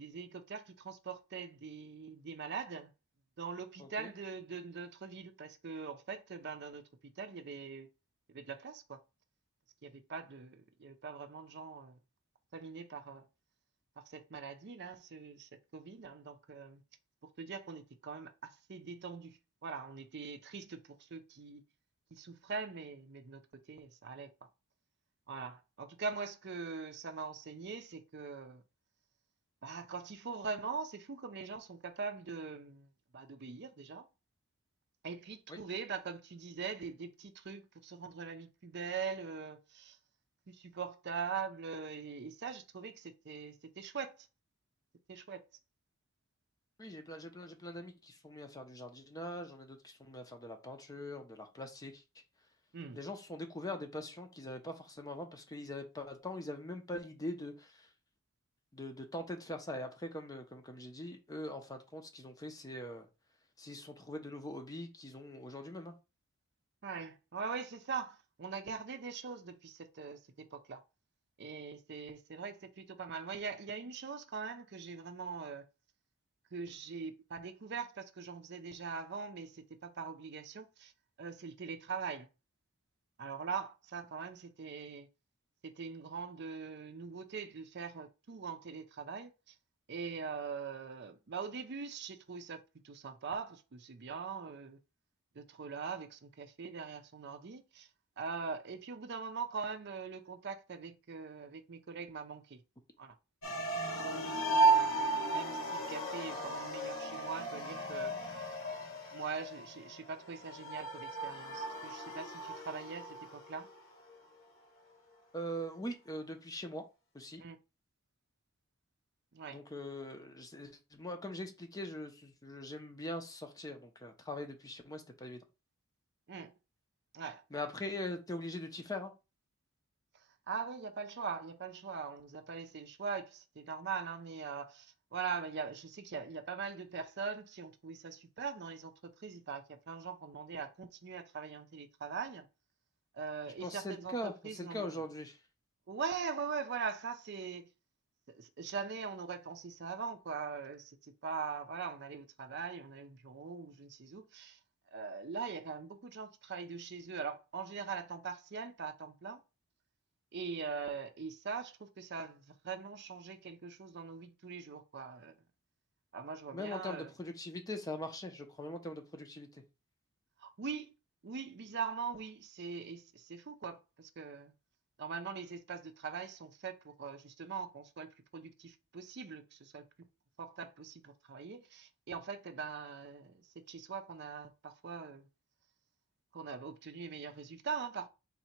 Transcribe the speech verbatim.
des hélicoptères qui transportaient des, des malades dans l'hôpital Ok. de, de- de notre ville. Parce que, en fait, ben, dans notre hôpital, il y avait, il y avait de la place, quoi. Parce qu'il n'y avait pas de, il y avait pas vraiment de gens euh, contaminés par, euh, par cette maladie, là, ce- cette Covid, hein. Donc, euh, pour te dire qu'on était quand même assez détendus. Voilà, on était triste pour ceux qui, qui souffraient, mais, mais de notre côté, ça allait, quoi. Voilà. En tout cas, moi, ce que ça m'a enseigné, c'est que bah, quand il faut vraiment, c'est fou comme les gens sont capables de, bah, d'obéir déjà. Et puis de Oui. trouver, bah, comme tu disais, des, des petits trucs pour se rendre la vie plus belle, euh, plus supportable. euh, Et, et ça, j'ai trouvé que c'était, c'était chouette. C'était chouette. Oui, j'ai plein, j'ai plein, j'ai plein d'amis qui se sont mis à faire du jardinage, j'en ai d'autres qui se sont mis à faire de la peinture, de l'art plastique. Hmm. Les gens se sont découverts des passions qu'ils n'avaient pas forcément avant parce qu'ils n'avaient pas le temps, ils n'avaient même pas l'idée de, de, de tenter de faire ça. Et après, comme, euh, comme, comme j'ai dit, eux, en fin de compte, ce qu'ils ont fait, c'est euh, c'est ils se sont trouvés de nouveaux hobbies qu'ils ont aujourd'hui même, hein. Ouais, ouais, ouais, c'est ça. On a gardé des choses depuis cette, euh, cette époque-là. Et c'est, c'est vrai que c'est plutôt pas mal. Moi, il y a, il y a une chose quand même que j'ai vraiment, euh, que j'ai pas découverte parce que j'en faisais déjà avant, mais c'était pas par obligation, euh, c'est le télétravail. Alors là, ça quand même, c'était, c'était une grande euh, nouveauté de faire euh, tout en télétravail. Et euh, bah, au début, j'ai trouvé ça plutôt sympa parce que c'est bien euh, d'être là avec son café derrière son ordi. Euh, et puis au bout d'un moment, quand même, euh, le contact avec, euh, avec mes collègues m'a manqué. Voilà. Même si le café est vraiment meilleur chez moi, je dois dire que moi, j'ai j'ai- j'ai pas trouvé ça génial comme expérience. Parce que je sais pas si tu travaillais à cette époque-là. Euh, oui, euh, depuis chez moi aussi. Hmm. Ouais. Donc, euh, c'est- moi, comme j'ai expliqué, je, je- j'aime bien sortir. Donc, euh, travailler depuis chez moi, c'était pas évident. Hmm. Ouais. Mais après, tu es obligé de t'y faire, hein. Ah oui, il n'y a pas le choix, il n'y a pas le choix. On nous a pas laissé le choix et puis c'était normal, hein, mais euh, voilà, mais il y a- je sais qu'il y a, il y a pas mal de personnes qui ont trouvé ça super dans les entreprises. Il paraît qu'il y a plein de gens qui ont demandé à continuer à travailler en télétravail euh, Je et pense que c'est le certaines cas, c'est entreprises le cas ont... aujourd'hui. Ouais, ouais, ouais, voilà, ça c'est... c'est- Jamais on aurait pensé ça avant, quoi. Euh, C'était pas... Voilà, on allait au travail, on allait au bureau ou je ne sais où. Euh, là, il y a quand même beaucoup de gens qui travaillent de chez eux. Alors, en général, à temps partiel, pas à temps plein. Et, euh, et ça, je trouve que ça a vraiment changé quelque chose dans nos vies de tous les jours, quoi. Euh, ah, moi, je vois Même en bien. termes de euh, productivité, ça a marché, je crois, même en termes de productivité. Oui, oui, bizarrement, oui. C'est et c'est c'est fou, quoi. Parce que normalement, les espaces de travail sont faits pour euh, justement qu'on soit le plus productif possible, que ce soit le plus confortable possible pour travailler. Et en fait, eh ben, c'est de chez soi qu'on a parfois euh, qu'on a obtenu les meilleurs résultats, hein,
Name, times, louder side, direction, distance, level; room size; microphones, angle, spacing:
voice 1, 0.0-2.9 3.4-6.8 7.2-7.9 8.3-9.0 9.8-12.0 12.5-13.3 14.0-16.8 17.4-21.6 22.1-23.4 23.7-24.3 25.3-28.6 29.6-32.9 33.1-34.0 35.0-40.0 40.5-44.3 45.1-45.4 52.7-53.0 66.8-70.8 71.4-75.6 76.5-80.9 81.2-82.3 83.2-85.1 85.6-89.5 89.9-94.8 95.3-97.9 98.2-102.6 103.0-103.2 104.9-108.1 109.1-113.7 117.4-117.6 119.3-119.6 126.3-126.5 127.1-127.4 130.5-142.5 143.1-145.0 145.9-147.7 148.3-154.6 154.9-159.4 160.3-165.4 166.1-167.1 170.4-170.9 171.2-174.5 175.0-180.1 180.4-185.3 186.3-188.1, right 5 dB, 50° right, 0.5 m, -42 dB
voice 2, 3.8-4.1 35.5-35.6 46.8-52.0 52.9-57.9 58.7-63.1 63.6-65.9 115.3-116.8 117.1-117.4 119.5-125.4 127.5-129.1 143.6-145.4 166.5-169.6, left 1 dB, 15° left, 0.6 m, -42 dB
sound 1, 103.4-113.8, right 3 dB, 65° left, 1.2 m, -34 dB
3.9 x 2.8 x 4.3 m
head